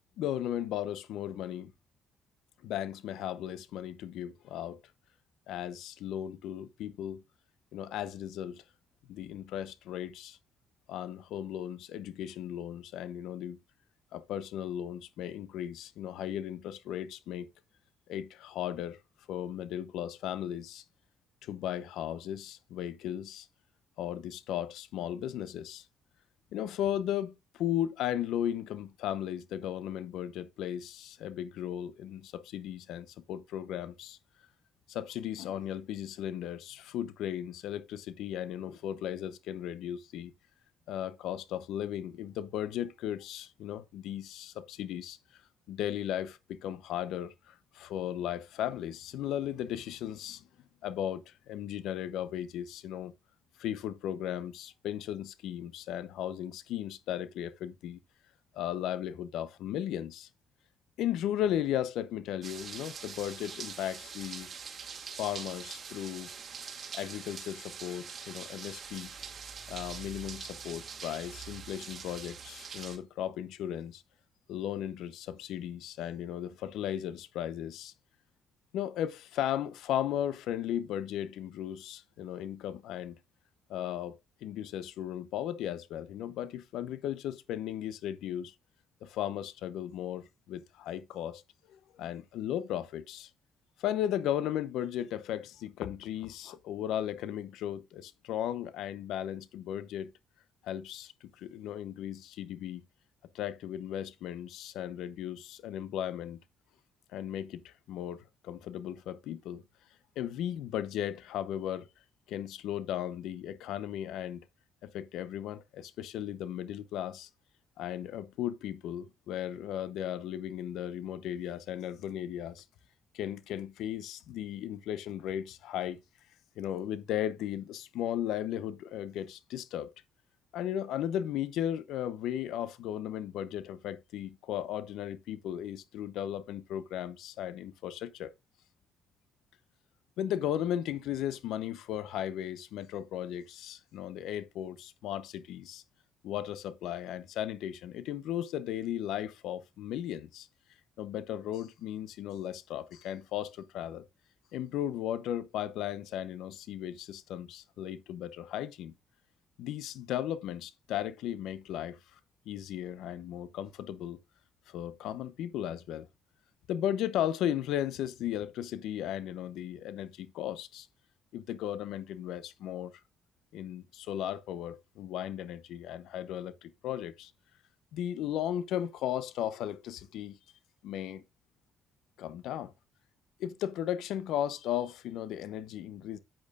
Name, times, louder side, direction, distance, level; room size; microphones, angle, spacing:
voice 1, 0.2-1.7 2.6-4.8 5.5-7.2 7.7-8.6 9.1-10.4 10.9-13.6 14.1-17.5 18.1-19.0 19.3-20.8 21.4-23.5 24.0-25.8 26.5-34.2 34.9-40.3 40.9-45.2 45.7-50.4 50.8-53.1 53.6-58.0 58.5-60.3 61.0-64.5 65.1-66.3 66.9-69.1 69.7-74.0 74.5-77.9 78.7-83.2 83.7-88.5 89.0-91.4 91.7-93.3 93.8-100.1 100.6-102.8 103.3-106.4 107.1-108.2 108.4-109.6 110.2-111.9 112.3-114.5 114.8-117.3 117.8-122.6 123.1-126.0 126.6-129.9 130.5-138.3 140.2-145.8 146.2-150.5 151.0-154.0 154.5-158.9 159.6-162.2 162.5-164.2 164.7-166.1 166.7-170.9 171.3-172.9 173.5-177.3 177.9-180.4 180.8-181.2 182.2-182.7 183.4-186.2, left 11 dB, 85° left, 0.8 m, -36 dB
sound 1, 62.4-73.0, right 6 dB, 50° right, 2.3 m, -44 dB
8.8 x 8.7 x 2.4 m
cardioid pair, 85°, 0 cm